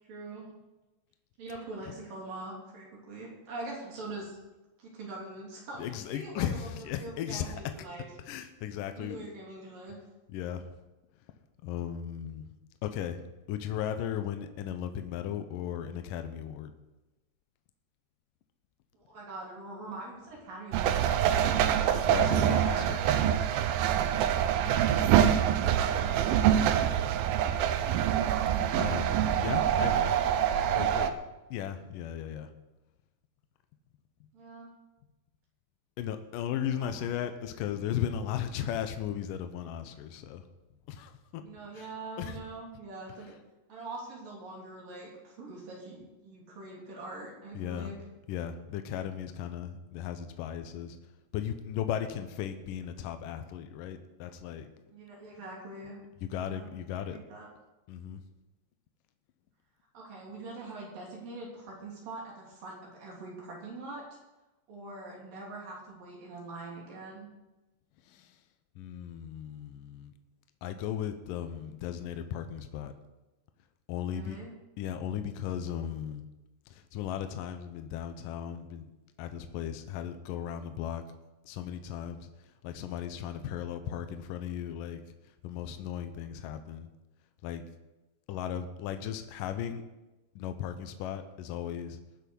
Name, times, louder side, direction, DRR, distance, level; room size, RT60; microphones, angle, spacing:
voice 1, 0.0-0.5 1.4-4.4 4.8-8.1 8.9-9.9 18.9-22.1 25.7-26.7 34.3-34.7 36.8-37.1 41.3-43.3 43.7-48.0 54.9-56.0 56.3-56.7 56.9-57.5 59.9-64.0 64.7-67.3 74.1-74.5 75.6-75.8, right 2 dB, 60° right, -3 dB, 4.9 m, -43 dB
voice 2, 5.8-7.6 8.3-9.3 10.3-10.7 11.6-12.5 12.8-13.2 13.5-16.7 22.1-23.3 28.8-30.2 30.7-31.2 31.5-32.5 36.0-40.4 40.9-41.4 41.8-41.9 42.2-42.4 47.5-47.9 48.3-51.0 51.3-54.7 56.2-57.2 57.9-58.2 68.1-68.3 68.8-70.1 70.6-72.9 73.9-74.4 74.8-76.2 76.7-78.9 79.2-81.0 81.5-82.3 82.6-85.0 85.4-86.9 87.4-87.6 88.3-89.8 90.4-92.0, left 9 dB, 70° left, 8 dB, 2.3 m, -36 dB
sound 1, 20.7-31.1, right 10 dB, 80° right, 2.4 m, -25 dB
21.0 x 7.3 x 5.4 m, 1.1 s
omnidirectional pair, 4.5 m